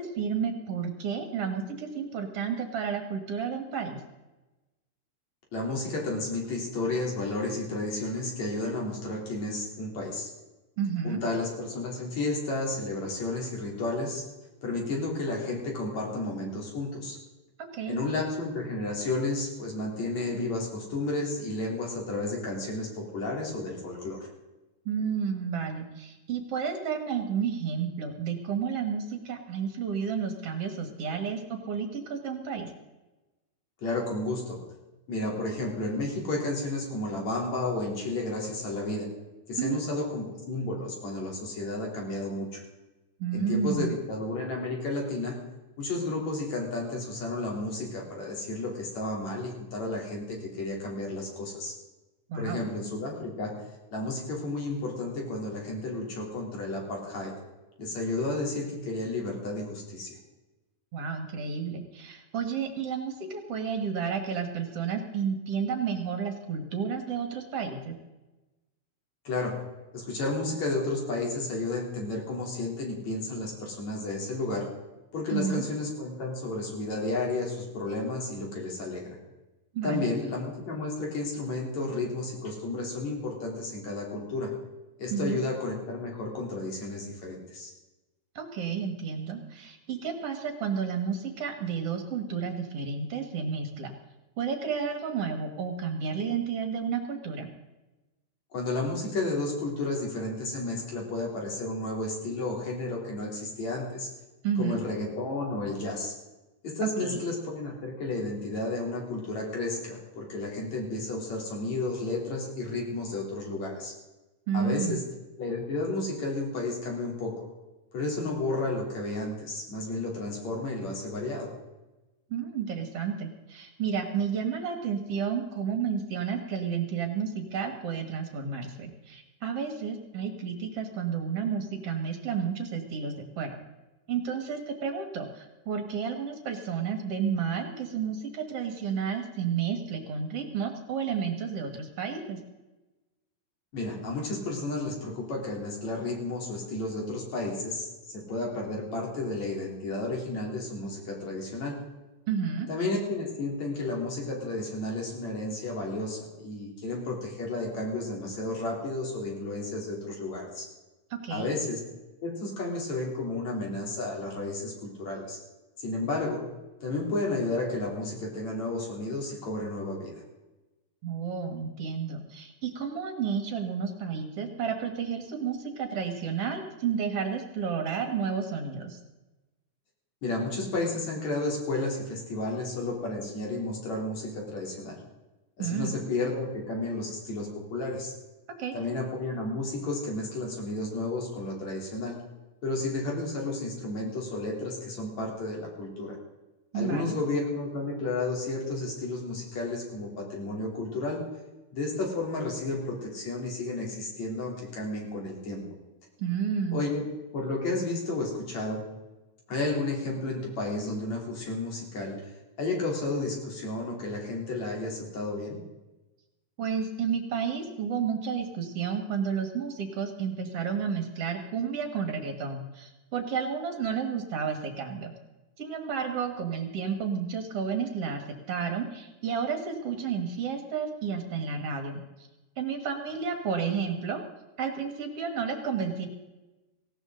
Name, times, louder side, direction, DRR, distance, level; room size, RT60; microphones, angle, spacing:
voice 1, 0.0-4.0 10.8-11.2 17.7-18.0 24.9-32.7 39.6-39.8 43.2-43.9 52.3-52.6 60.9-68.0 75.3-75.6 79.7-80.1 85.1-85.4 88.4-93.9 94.4-97.5 104.4-104.8 107.0-107.2 114.5-115.0 122.3-133.6 134.1-142.4 152.3-152.7 161.1-161.5 171.0-179.0 185.6-185.9 188.6-188.8 196.7-197.2 206.2-206.9 216.6-225.2 225.6-228.2 228.5-232.0 232.6-234.2 234.6-236.1, right 6 dB, 50° right, 5 dB, 2.5 m, -31 dB
voice 2, 5.5-10.3 11.0-14.2 14.6-17.2 17.9-24.3 33.8-34.6 35.1-39.1 39.5-42.6 43.3-45.3 45.8-51.7 52.3-53.5 53.9-57.3 57.8-60.2 69.2-69.5 69.9-74.7 75.1-79.2 79.8-84.5 85.0-87.7 98.5-104.1 104.6-106.2 106.6-113.9 114.5-115.0 115.4-117.5 117.9-121.5 143.7-151.8 152.7-160.7 161.3-161.8 162.2-165.4 165.8-166.4 166.8-170.2 180.2-185.0 185.6-188.1 188.7-192.1 192.6-196.2 196.7-201.2 201.7-205.6 206.7-207.1 207.3-208.8 209.5-212.2 212.6-215.6, left 2 dB, 55° left, -1 dB, 4.6 m, -32 dB
18.0 x 16.5 x 3.9 m, 1.1 s
omnidirectional pair, 3.8 m